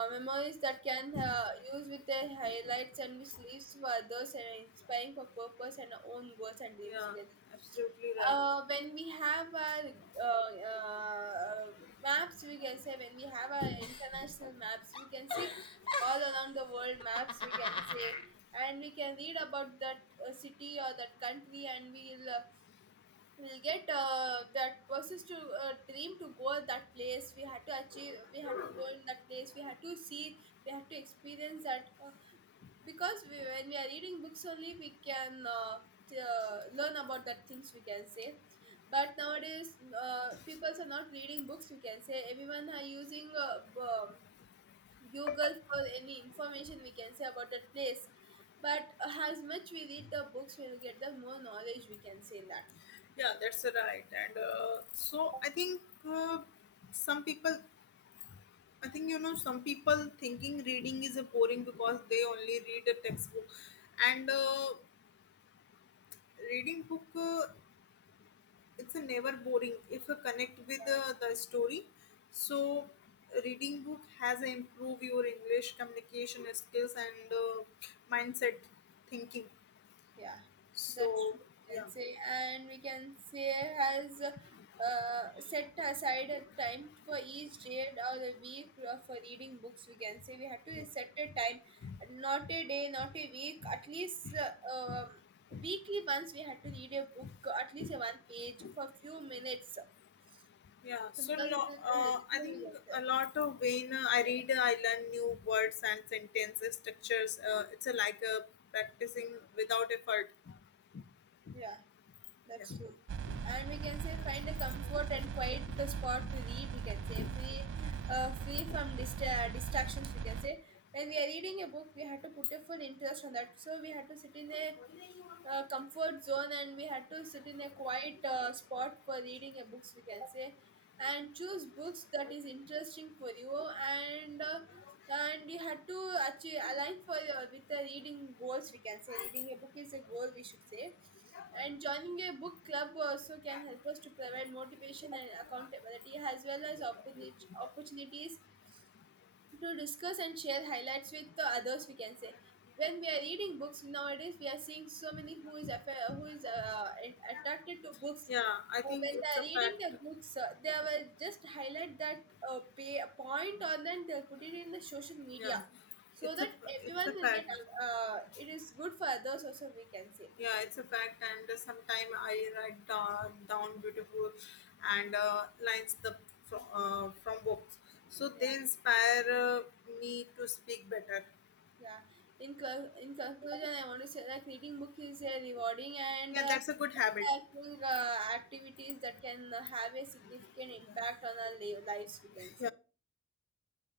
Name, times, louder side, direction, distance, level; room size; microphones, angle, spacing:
voice 1, 0.0-7.2 7.7-7.8 8.2-15.5 16.0-22.4 23.4-30.3 30.7-32.4 32.8-35.8 36.1-38.3 38.6-44.2 45.0-48.0 48.3-52.6 55.3-55.4 70.8-71.0 80.2-80.5 81.0-81.1 81.7-95.2 95.5-99.8 101.2-103.0 111.5-111.8 112.5-113.0 113.4-124.7 125.4-130.5 131.0-140.9 141.5-148.3 149.6-152.3 152.8-158.2 158.8-165.6 166.2-170.3 178.4-178.5 181.8-182.0 182.4-186.6 187.2-192.6, right 4 dB, 25° right, 0.8 m, -40 dB
voice 2, 6.8-7.2 7.8-8.3 13.6-13.8 14.4-14.5 15.3-15.5 28.4-28.9 45.3-45.4 53.2-55.8 56.0-56.4 57.1-57.6 58.8-63.5 64.0-64.8 66.4-67.5 68.9-71.8 72.4-72.9 73.3-77.6 78.1-78.6 79.1-79.5 80.8-81.4 81.7-81.9 90.7-90.9 91.8-91.9 93.6-93.7 94.2-94.3 94.9-95.0 95.5-95.6 96.7-96.8 97.8-97.9 98.6-98.7 100.8-106.7 107.0-108.5 108.7-110.3 112.7-112.8 113.3-113.4 115.7-115.8 117.2-117.3 118.7-118.8 124.9-125.3 139.1-139.3 141.3-141.6 143.5-143.6 147.2-147.3 147.6-147.7 155.1-155.2 155.6-155.7 156.1-156.2 157.3-157.5 158.3-159.2 159.5-159.7 165.4-165.6 166.4-166.5 166.8-167.4 170.4-174.3 174.8-176.2 176.5-177.6 178.2-181.2 186.3-187.3 192.6-192.7, left 8 dB, 50° left, 0.3 m, -35 dB
Giggle, 13.8-14.7 14.9-16.4 17.0-18.2, left 4 dB, 25° left, 0.8 m, -39 dB
sound 1, 113.1-120.5, right 6 dB, 55° right, 0.3 m, -40 dB
9.2 x 5.4 x 5.0 m
head